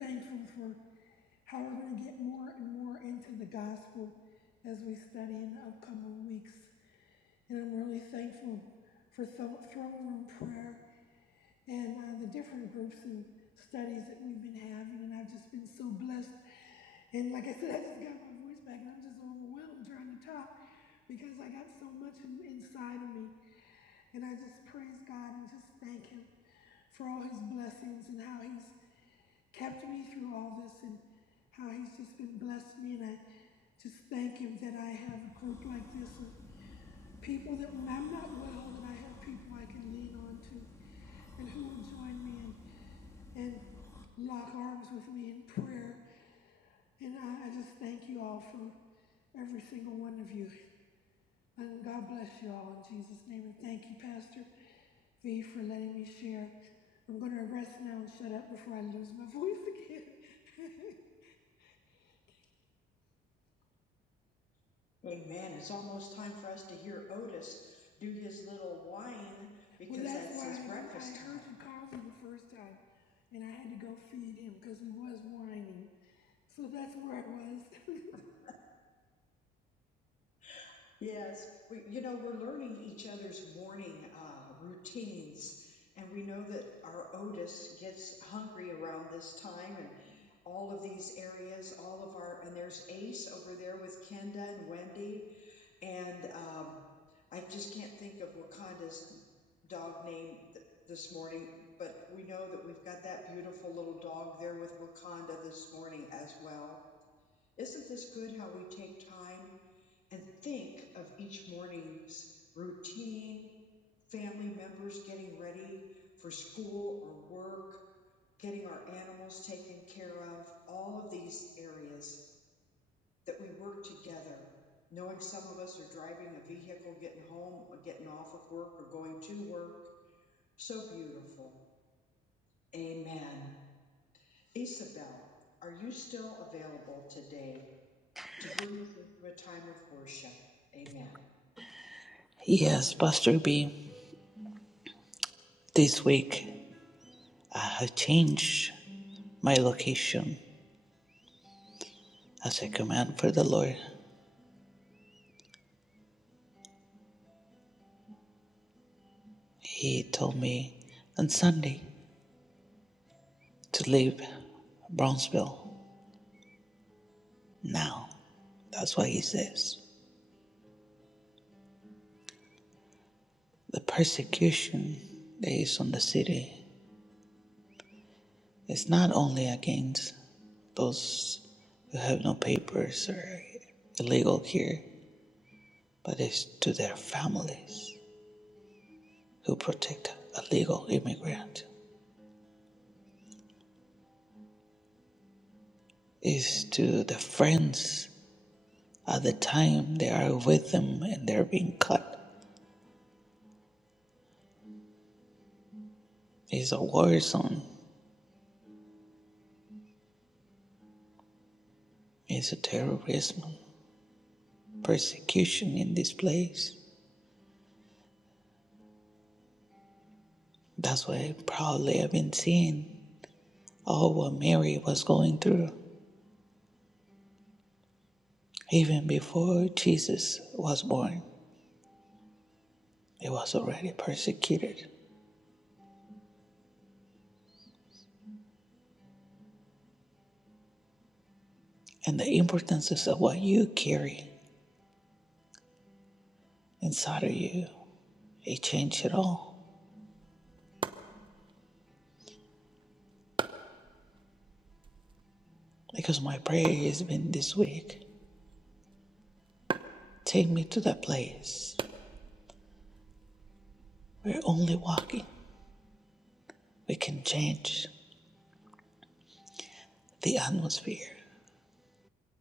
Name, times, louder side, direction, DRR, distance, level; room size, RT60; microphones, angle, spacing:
voice 1, 0.0-13.2 13.6-31.0 31.5-43.6 44.2-50.7 51.6-61.0 61.2-62.4 69.7-78.0, left 8 dB, 70° left, 4 dB, 1.6 m, -44 dB
sound 1, 35.2-44.1, left 2 dB, 15° left, 2.7 m, -52 dB
voice 2, 65.0-71.4 78.4-78.5 80.4-80.8 81.0-96.8 97.1-99.2 99.6-101.5 101.8-106.8 107.6-109.5 109.8-112.3 112.5-113.5 114.1-117.8 118.4-122.2 123.3-124.5 124.9-129.7 130.6-131.6 132.7-133.5 134.1-135.2 135.6-137.7 138.4-140.3 140.7-141.3, left 3 dB, 45° left, 1 dB, 2.7 m, -45 dB
voice 3, 138.2-138.6 141.6-144.6 145.7-150.4 151.5-152.0 152.4-154.0 159.2-159.3 159.6-161.9 163.7-164.6 164.9-166.0 167.6-168.1 168.7-169.8 171.8-171.9 173.7-176.6 177.9-178.0 178.7-181.4 181.9-183.6 183.9-184.8 186.0-188.6 188.9-189.0 189.4-192.3 193.3-193.4 194.4-194.5 196.2-198.1 199.0-202.0 204.6-204.9 205.7-205.9 206.5-207.7 208.7-209.0 209.7-209.9 210.8-210.9 212.3-213.6 214.7-216.7 218.8-218.9 220.8-222.9 223.8-225.7 228.7-231.2 232.2-232.3 233.2-234.9 235.8-236.2 237.9-238.4 242.0-244.3 246.8-247.8 248.4-249.5 249.9-250.1 252.2-252.4 255.9-258.0 260.3-262.0 264.2-265.2 266.9-267.9 269.5-269.8 270.2-271.2, right 1 dB, ahead, 13 dB, 0.7 m, -30 dB
sound 2, 250.1-266.0, right 5 dB, 30° right, 0.8 m, -44 dB
27.0 x 17.5 x 5.6 m, 1.5 s
cardioid pair, 110°, 17 cm